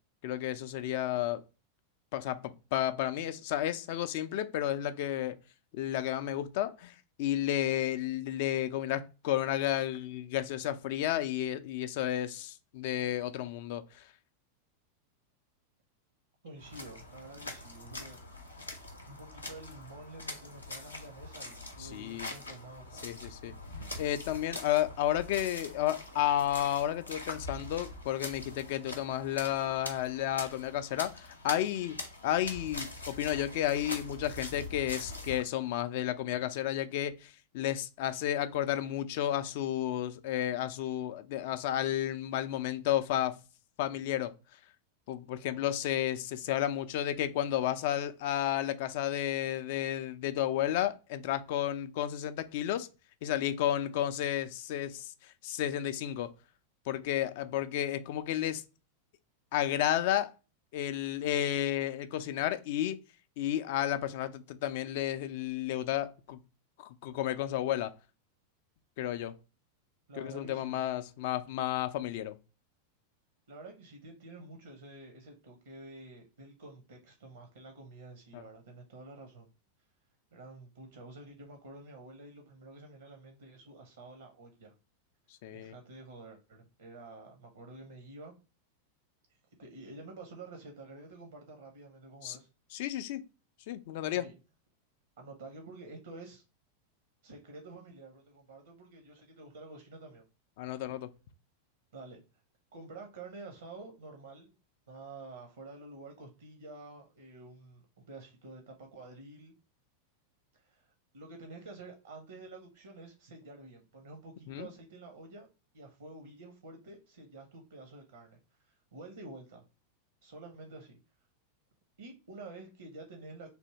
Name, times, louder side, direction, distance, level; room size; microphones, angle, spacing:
voice 1, 0.2-1.4 2.1-5.4 5.7-14.1 21.8-22.3 23.0-23.5 24.0-43.4 43.8-44.3 45.1-52.9 53.2-56.3 56.9-58.6 59.5-60.3 60.7-63.0 63.4-66.4 66.8-67.9 69.0-69.3 70.2-72.4 78.3-78.4 85.4-85.7 92.2-92.4 92.7-93.3 93.7-94.2 100.6-101.1 114.5-114.7, left 12 dB, 50° left, 0.3 m, -32 dB
voice 2, 16.4-18.2 19.1-23.1 70.1-70.9 73.5-79.5 80.3-84.7 85.5-88.4 89.3-92.5 94.1-94.3 95.2-96.4 97.2-100.2 101.9-102.2 102.7-104.5 104.9-109.6 110.5-115.5 115.7-119.6 120.2-121.0 122.0-123.5, right 2 dB, 65° right, 0.7 m, -49 dB
sound 1, 16.6-35.4, left 2 dB, 80° left, 0.7 m, -43 dB
3.4 x 2.6 x 2.7 m
figure-of-eight pair, 90°, 0 cm